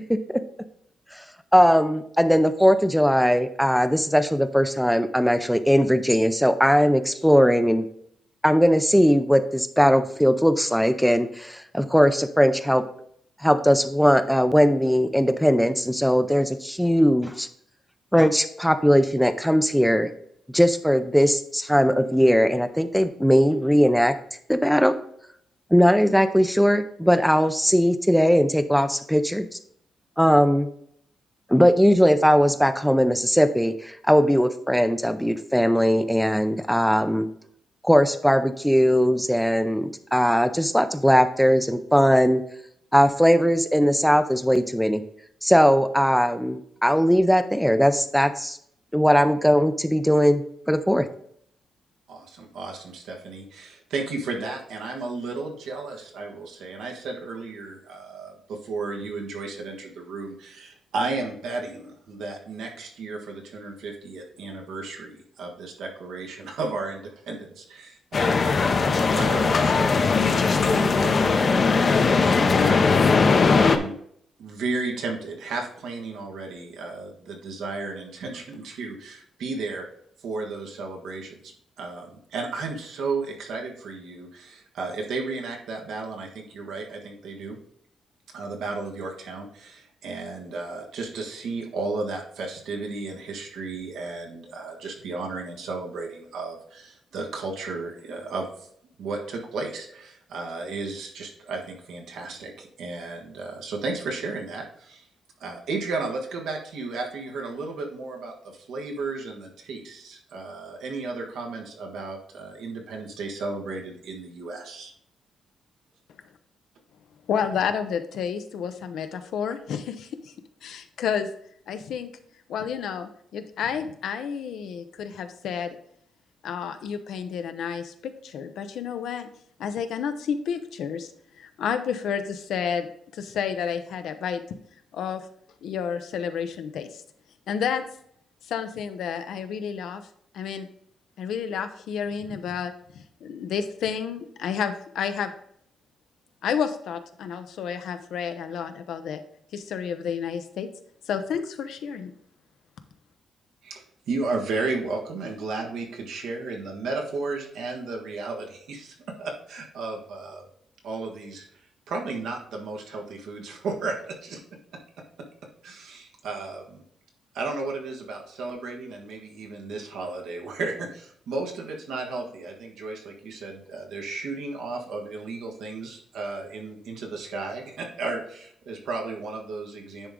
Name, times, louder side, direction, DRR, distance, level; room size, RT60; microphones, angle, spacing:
voice 1, 0.1-0.4 1.1-1.2 1.5-7.9 8.4-12.8 13.4-17.5 18.1-20.1 20.5-24.1 24.5-25.0 25.7-29.5 30.2-30.7 31.5-37.3 37.8-42.4 42.9-45.0 45.4-48.6 48.9-51.1, equal, ahead, 9 dB, 0.5 m, -19 dB
voice 2, 52.1-73.9 74.4-79.8 80.2-81.5 81.8-87.6 88.3-98.7 99.0-105.1 105.4-108.3 108.7-114.9 153.6-160.4 160.8-161.4 161.9-164.4 165.6-166.8 167.3-180.1, right 3 dB, 90° right, 1 dB, 1.5 m, -34 dB
sound 1, 68.1-73.8, left 4 dB, 40° left, 0.7 m, -19 dB
voice 3, 117.3-120.1 120.6-121.3 121.7-122.1 122.5-125.8 126.4-129.3 129.6-131.1 131.4-132.9 133.1-134.4 134.9-135.2 135.6-137.0 137.5-137.8 138.5-140.0 140.3-140.7 141.2-145.3 146.4-149.2 149.5-150.7 151.1-152.1, left 7 dB, 80° left, 9 dB, 0.7 m, -30 dB
10.0 x 3.7 x 3.7 m, 0.67 s
cardioid pair, 120°, 0 cm